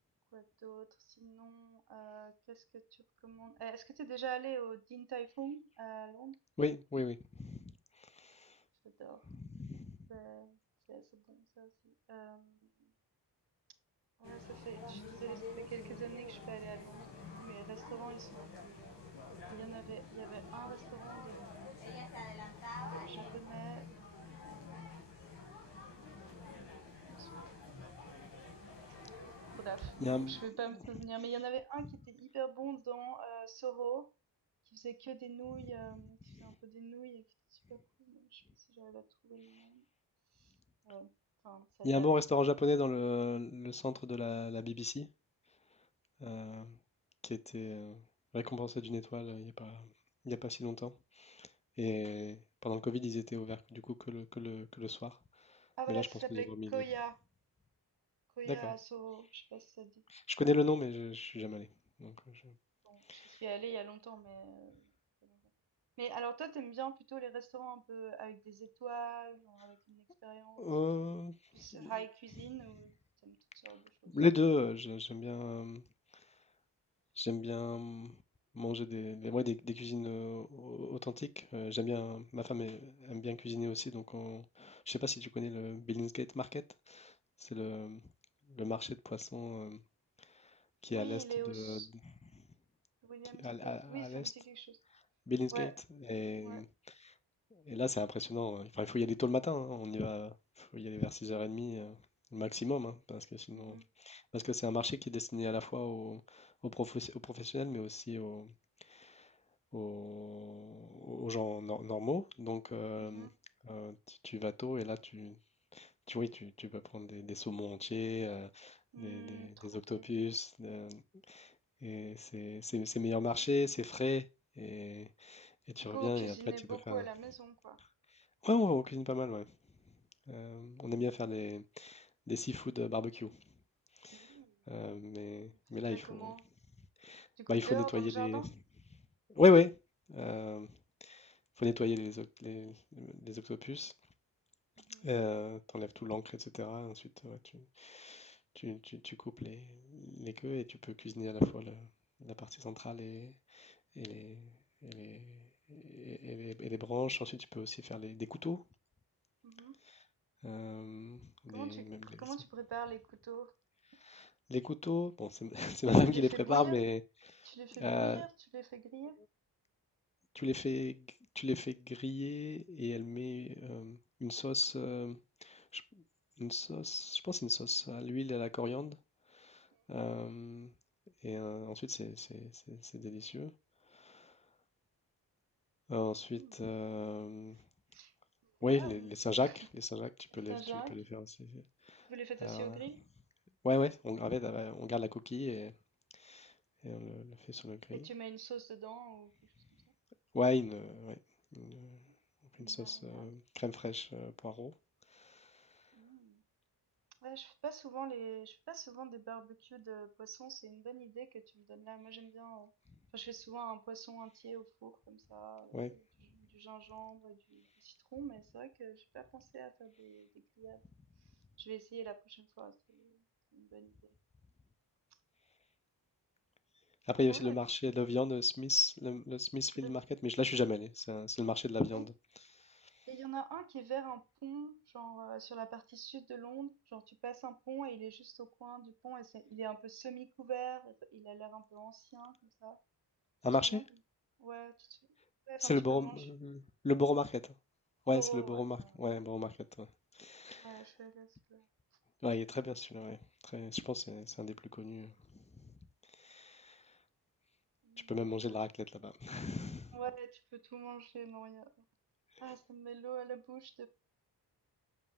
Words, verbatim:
Quoi d'autre? Sinon, euh, qu'est-ce que tu recommandes? Euh, Est-ce que tu es déjà allé au Din Tai Fung à Londres? Oui, oui, oui. J'adore. C'est c'est assez bon ça aussi. Euh, ouais, ça fait, je faisais, ça fait quelques années que je suis pas allée à Londres. Mais les restaurants, ils sont. Il y en avait, il y avait un restaurant de, de japonais. Bref, Il y a un- je vais pas me souvenir, mais il y en avait un qui était hyper bon dans euh, Soho, qui faisait que des nouilles, euh, qui faisait un peu des nouilles et qui était super cool. Mais je sais pas si j'arrive à trouver le nom. Euh, Enfin, ça il y a un bon date. restaurant japonais dans le, le centre de la, la B B C euh, qui a été euh, récompensé d'une étoile euh, il n'y a pas, il y a pas si longtemps. Et pendant le Covid, ils étaient ouverts du coup que le, que le, que le soir. Ah Mais là, voilà, je ça pense qu'ils ont s'appelait remis les. Koya. Koya D'accord. à Soho, je sais pas si ça dit. Je connais le nom, mais je, je suis jamais allé. Donc, euh, je- Bon, j'y suis allée il y a longtemps, mais. euh, pas longtemps. Mais alors toi, t'aimes bien plutôt les restaurants un peu avec des étoiles, genre avec une expérience euh, Euh, plus high cuisine ou t'aimes toutes sortes de choses? les deux, euh, j'ai- j'aime bien, euh, j'aime bien manger des, des, ouais, des, des cuisines euh, au- authentiques. Euh, j'aime bien, ma femme est- aime bien cuisiner aussi, donc on, je sais pas si tu connais le Billingsgate Market. C'est le, le marché de poissons euh, qui est à Oui, l'est de, Léos. qui William est à, dit quelque... Oui, à- à ça me dit l'est, quelque chose. Ouais, Billingsgate. Et, ouais. et là, c'est impressionnant. Enfin, il faut y aller tôt le matin, hein. On y va, faut y aller vers six heures trente euh, maximum, hein, parce que sinon, Mm. parce que c'est un marché qui est destiné à la fois aux, aux, professe- aux professionnels, mais aussi aux, aux, aux gens nor- normaux. Donc, euh, Mhm. euh, tu, tu vas tôt et là, tu, tu, oui, tu, tu peux prendre des, des saumons entiers, euh, des, Mm, des- des trop bon. octopus, euh, et c'est c'est- c'est meilleur marché, c'est frais, et, et Du tu coup, vous reviens et après, cuisinez tu peux faire beaucoup à un. la maison, quoi. Ouais, on, on cuisine pas mal, ouais. Euh, on aime bien faire des, des seafood barbecue. Mm. Euh, mais, Tu mais là, il fais faut, comment? Tu bah, il coupes faut dehors dans le nettoyer les. jardin? Ouais, ouais. Euh, faut nettoyer les, oc- les, les octopus. Mhm. Euh, t'enlèves tout l'encre, et cetera. Ensuite, ouais, tu, tu, tu, tu coupes les, les queues et tu peux cuisiner à la fois le- la partie centrale et, et les, et les, et- et les, et les branches. Ensuite, tu peux aussi faire les, des couteaux. Mhm. euh, Comment des, tu, même des- comment tu prépares les couteaux? les couteaux, bon, c'est c'est ma femme Tu qui les les fais prépare, bouillir? mais Tu les fais euh, bouillir? Tu les fais griller? tu les fais, tu les fais griller et elle met euh, une sauce, euh, je, une sauce, je pense une sauce à l'huile et à la coriandre. euh, et euh, ensuite, c'est c'est- c'est- c'est délicieux. Euh, ensuite, Hmm. euh, oui, les, Miam. les Saint-Jacques, les Saint-Jacques, tu peux les, tu peux les Saint-Jacques. faire aussi. Vous les faites aussi au Euh, grill? ouais, ouais, on, en fait, euh, on garde la coquille et, et on le, le fait sur le Et grill. tu mets une sauce dedans ou quelque chose comme ça? Ouais, une, euh, ouais, une, on fait une Une sauce euh, marinade. crème fraîche euh, poireau. Hmm. Ouais, je fais pas souvent les, je fais pas souvent des barbecues de poisson. C'est une bonne idée que tu me donnes là. Moi, j'aime bien. euh, Enfin, je fais souvent un poisson entier au four comme ça, avec Ouais. euh, du, du gingembre et du, du citron. Mais c'est vrai que j'ai pas pensé à faire des, des grillades. Je vais essayer la prochaine fois. C'est c'est une bonne idée. Après, il y a aussi le Cool. marché de la viande Smith, le, le Smithfield Le- Market, mais là, je suis jamais allé. C'est un- c'est le marché de la Et viande. et il y en a un qui est vers un pont, genre euh, sur la partie sud de Londres. Genre tu passes un pont et il est juste au coin du pont et c'est- il est un peu semi-couvert. Il a l'air un peu ancien comme ça. Un Tu te souviens marché? du... Ouais, tu te souviens... Bref, un C'est le petit peu Borough, mange. le Borough Market. Ouais, c'est le Borough, Borough ouais, Market. voilà. Ouais, Borough Market. Ouais. Ouais, je suis allée à celui-là. Ouais, il est très bien celui-là. Ouais. Très, je pense que c'est c'est un des plus connus. Tu peux même manger de la raclette là-bas. Ouais, tu peux tout manger, non, y a... Ah, ça me met l'eau à la bouche de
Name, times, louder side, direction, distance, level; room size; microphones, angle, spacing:
voice 1, 0.3-2.8 3.2-6.4 9.0-9.2 10.1-10.6 10.9-12.6 14.2-17.0 17.4-19.0 19.5-22.0 22.8-24.7 27.1-27.8 28.1-28.2 29.5-34.1 34.7-37.2 37.5-38.4 38.7-39.8 40.8-41.1 41.4-42.1 55.8-57.2 58.4-59.9 62.8-64.9 65.2-65.4 66.0-70.7 71.5-72.9 73.2-73.4 73.6-74.1 90.9-91.9 93.0-94.8 95.5-95.7 96.4-96.6 103.5-103.8 113.0-113.3 118.9-120.2 125.9-127.8 134.1-134.5 135.9-136.4 137.4-138.5 144.8-145.1 159.4-159.8 161.5-163.5 166.0-166.8 167.4-169.2 186.3-186.8 187.9-188.1 188.6-189.1 189.4-189.6 190.5-190.9 192.1-193.0 197.9-199.3 202.6-203.3 205.9-206.4 207.2-212.7 213.1-220.3 220.6-220.8 221.6-223.2 223.5-223.9 227.3-227.6 229.7-229.9 231.9-232.0 233.1-242.3 242.6-242.8 243.7-243.8 244.4-245.0 245.5-246.3 248.1-249.0 250.6-251.6 257.8-258.1 258.4-258.6 259.9-261.7 262.4-263.9, right 8 dB, 70° right, 0.9 m, -44 dB
voice 2, 6.6-7.7 8.2-8.5 9.3-9.9 30.0-30.4 36.3-36.5 41.8-45.1 46.2-46.7 47.2-48.0 48.3-49.9 50.2-51.5 51.8-55.2 55.9-56.8 58.5-58.7 60.1-61.7 62.0-62.1 62.4-62.5 63.1-63.4 70.6-71.3 71.7-71.9 74.1-75.8 77.2-78.2 78.5-87.1 87.4-88.0 88.5-89.8 90.8-91.8 93.4-94.2 95.3-95.7 96.1-96.7 97.0-97.1 97.7-102.0 102.3-108.5 108.9-109.3 109.7-113.3 113.6-115.4 115.7-121.0 121.3-121.5 121.8-124.3 124.6-126.4 126.9-127.0 128.4-129.4 130.3-133.4 134.0-134.3 134.7-136.3 137.0-138.4 139.3-139.7 140.1-140.7 141.0-141.3 141.6-143.9 145.0-151.9 152.2-154.5 154.8-155.4 155.7-158.6 160.4-162.1 164.0-167.5 167.8-168.2 170.3-171.0 171.4-175.8 176.4-179.0 179.3-180.7 181.2-183.5 183.9-184.3 185.9-187.6 188.6-190.6 190.9-192.1 192.4-192.8 193.6-195.7 196.2-196.5 196.8-198.1 200.3-201.2 201.5-202.0 202.6-204.7 205.1-205.4 215.7-215.9 227.1-232.1 243.4-243.8 245.6-247.5 248.1-249.9 250.2-250.8 252.2-253.2 253.4-255.1 256.2-256.8 258.1-259.9, left 3 dB, 15° left, 0.6 m, -36 dB
zoo waitinginline, 14.2-30.4, left 3 dB, 80° left, 2.2 m, -49 dB
7.3 x 5.1 x 3.5 m
cardioid pair, 65°, 41 cm